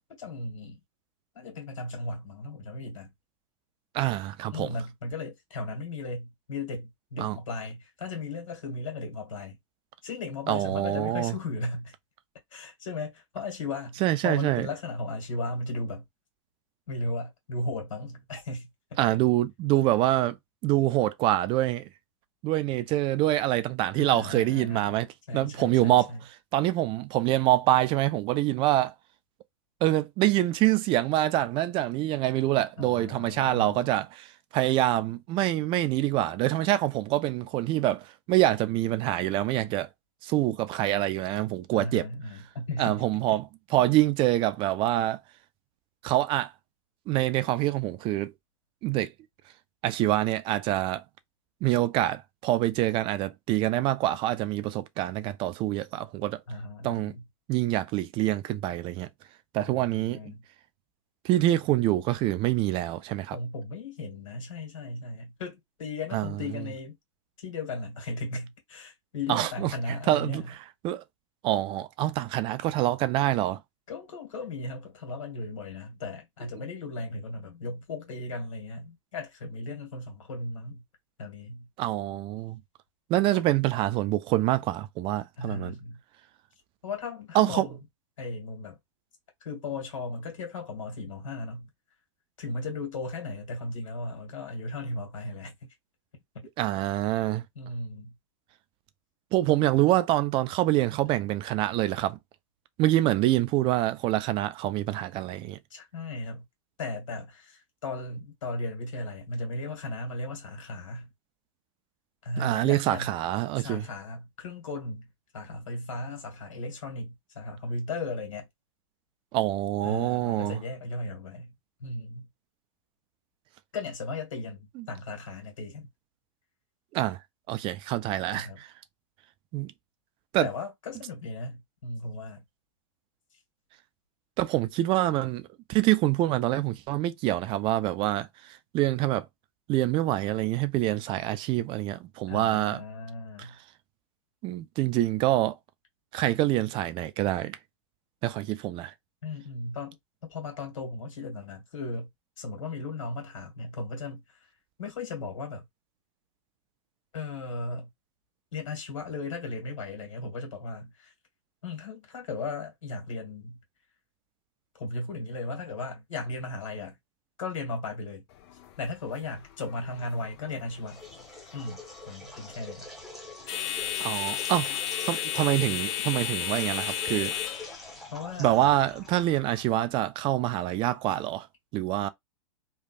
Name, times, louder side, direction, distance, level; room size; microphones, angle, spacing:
voice 1, 0.2-0.8 1.4-3.1 4.5-9.6 10.0-11.9 12.5-16.0 16.9-19.0 23.9-25.0 25.3-26.2 32.8-33.8 41.7-43.0 43.3-43.4 43.8-43.9 56.5-57.2 59.6-60.4 63.3-67.0 67.4-70.5 73.9-80.8 81.2-81.7 83.3-83.4 85.4-86.0 86.8-87.8 88.2-88.8 89.4-91.7 92.4-95.5 96.3-96.5 97.6-98.1 105.7-106.4 106.8-111.1 112.2-113.1 113.6-115.1 115.3-118.5 119.8-121.5 121.8-122.3 123.7-125.9 128.3-128.6 130.4-132.4 142.3-143.6 149.2-150.0 150.3-152.1 152.4-154.5 154.8-155.7 157.1-157.9 158.5-161.1 161.6-163.6 164.7-167.0 167.4-168.2 168.8-171.0 171.5-172.9 177.1-177.2 178.1-178.8, left 2 dB, 80° left, 1.7 m, -36 dB
voice 2, 3.9-4.7 7.2-7.4 10.5-11.3 14.0-14.7 19.0-20.4 20.6-21.8 22.4-25.1 25.3-26.1 26.5-28.9 29.8-39.9 40.2-42.1 42.8-45.2 46.0-46.5 47.1-48.3 48.8-49.1 49.8-51.0 51.6-56.4 56.8-57.1 57.5-59.1 59.5-60.2 61.2-63.4 66.1-66.3 69.3-69.7 70.1-70.4 70.8-71.0 71.4-73.6 81.8-82.6 83.1-85.8 87.3-87.7 96.6-97.4 99.3-102.2 102.8-105.6 112.4-113.9 119.3-120.6 126.9-127.2 127.5-128.7 129.5-129.7 130.3-130.5 134.4-135.4 135.7-139.2 139.7-142.8 143.4-143.5 144.4-145.5 146.1-147.6 148.2-148.9 174.0-177.3 178.4-181.5 181.7-182.1, right 15 dB, 30° right, 0.3 m, -26 dB
sound 1, 168.3-179.6, left 11 dB, 55° left, 0.7 m, -35 dB
sound 2, 170.9-179.4, left 2 dB, ahead, 1.0 m, -44 dB
3.3 x 2.3 x 2.4 m
hypercardioid pair, 115°, 16 cm